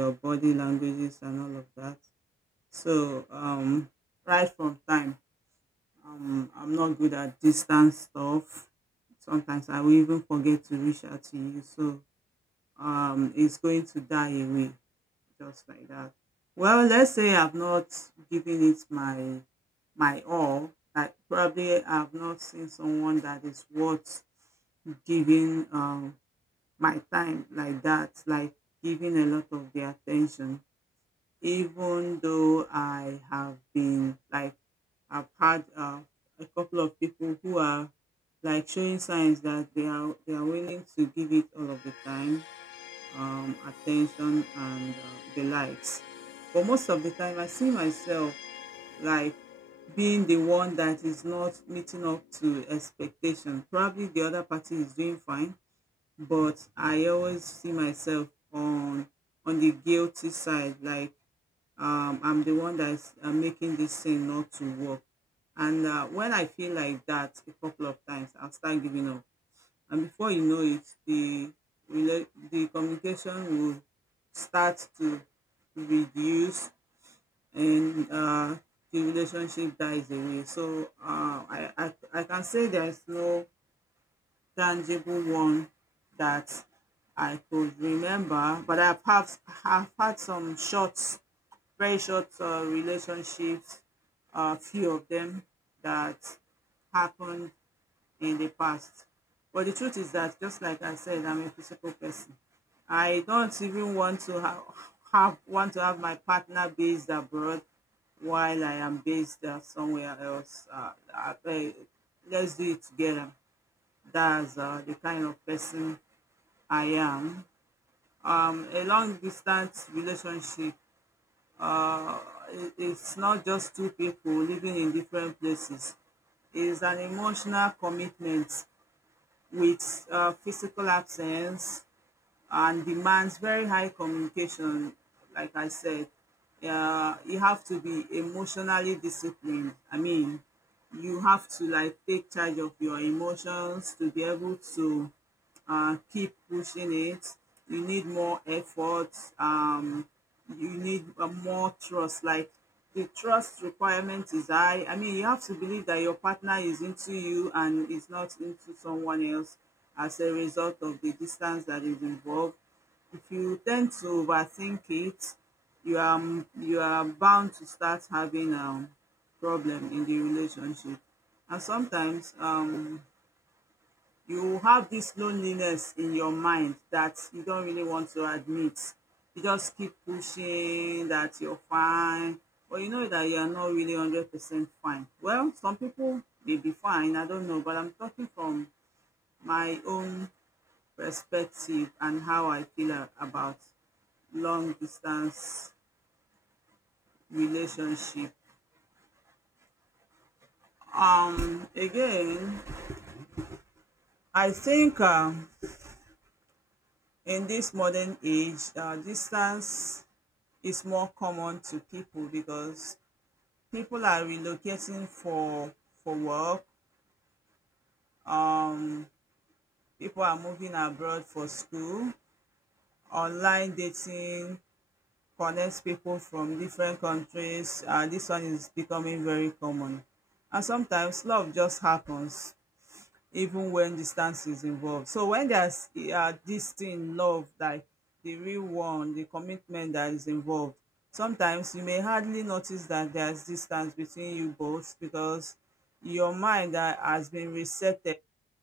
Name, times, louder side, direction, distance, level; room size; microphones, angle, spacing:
voice 1, 0.0-1.9 2.7-3.9 4.3-5.2 6.0-8.6 9.3-12.0 12.8-14.7 15.4-16.1 16.6-19.4 20.0-20.7 20.9-24.2 24.9-26.1 26.8-28.5 28.8-30.6 31.4-34.5 35.1-36.0 36.6-37.9 38.4-42.4 43.1-46.0 46.5-48.3 49.0-49.3 50.0-55.5 56.2-58.3 58.5-59.1 59.5-61.1 61.8-65.0 65.6-67.3 67.6-69.2 69.9-70.8 71.1-71.5 71.9-73.8 74.4-75.2 75.8-76.7 77.5-78.6 78.9-83.4 84.6-85.7 86.2-86.6 87.2-91.2 91.8-93.8 94.3-95.4 95.8-96.4 96.9-97.5 98.2-98.9 99.5-102.2 102.9-107.6 108.2-111.8 112.3-113.3 114.1-116.0 116.7-117.4 118.2-120.7 121.6-125.9 126.5-128.6 129.5-131.8 132.5-134.9 135.3-136.1 136.6-140.4 140.9-145.1 145.7-147.3 147.7-150.0 150.5-152.5 152.9-158.5 158.8-159.5 160.0-162.5 163.3-165.3 165.8-168.9 169.4-171.0 171.5-173.0 174.3-178.9 179.4-182.4 182.7-188.7 189.4-190.3 191.0-193.5 194.3-195.7 197.3-198.3 200.9-203.6 204.3-205.9 207.3-210.0 210.6-212.9 213.7-215.7 216.1-216.6 218.3-219.1 220.0-222.1 223.1-224.6 225.4-230.0 230.5-232.5 232.9-233.0 233.3-237.8 238.2-240.7 241.1-245.5 246.0-248.1, right 2 dB, 15° right, 0.5 m, -29 dB
sound 1, 41.7-52.7, left 10 dB, 75° left, 0.5 m, -47 dB
5.0 x 2.2 x 2.2 m
cardioid pair, 155°, 20 cm